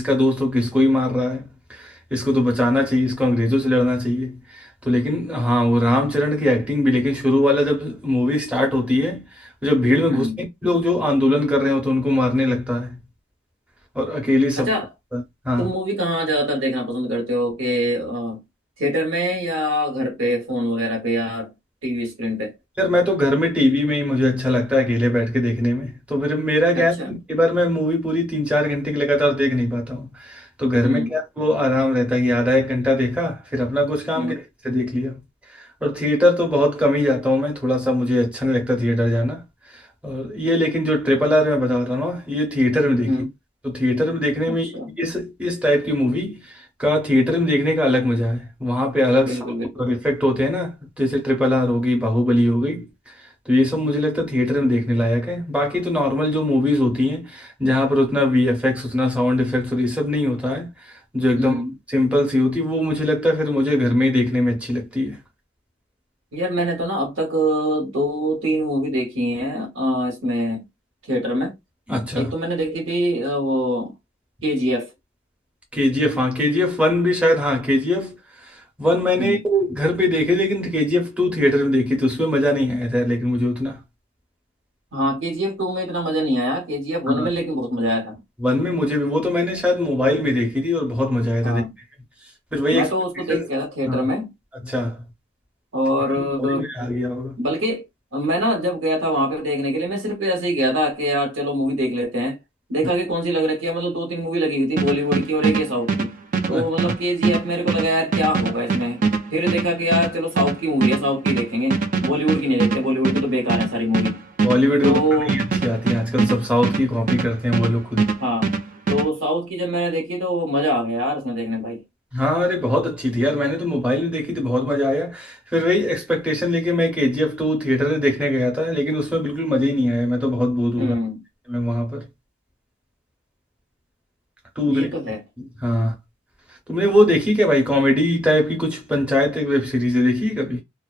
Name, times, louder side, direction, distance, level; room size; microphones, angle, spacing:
voice 1, 0.0-10.3 10.6-13.0 13.9-14.7 15.1-15.7 22.8-35.2 35.5-39.4 39.7-43.2 43.6-49.4 49.8-61.6 61.9-65.2 71.9-72.3 75.7-83.8 87.1-87.3 88.4-91.6 92.5-92.9 93.3-93.5 93.9-94.0 94.6-95.0 96.1-97.4 106.5-106.9 114.4-115.0 115.3-118.1 122.1-130.9 131.5-132.0 134.6-134.9 135.6-135.9 136.7-140.6, left 1 dB, 5° right, 0.7 m, -21 dB
voice 2, 14.6-14.9 15.6-18.4 18.8-21.5 21.8-22.5 26.7-27.1 30.8-31.1 34.1-34.4 43.0-43.3 44.5-45.0 49.2-49.7 61.4-61.7 66.3-70.6 71.1-71.5 72.1-73.9 74.4-74.9 79.2-79.4 84.9-88.1 91.4-91.7 92.7-94.3 95.7-96.6 97.4-97.8 98.1-102.4 102.7-106.2 106.5-109.0 109.3-114.2 114.8-115.4 118.2-118.5 118.9-121.8 130.8-131.2 134.7-135.2, equal, 80° right, 1.0 m, -23 dB
sound 1, 104.8-117.7 118.0-119.1, right 4 dB, 40° right, 0.3 m, -22 dB
2.5 x 2.1 x 2.3 m
head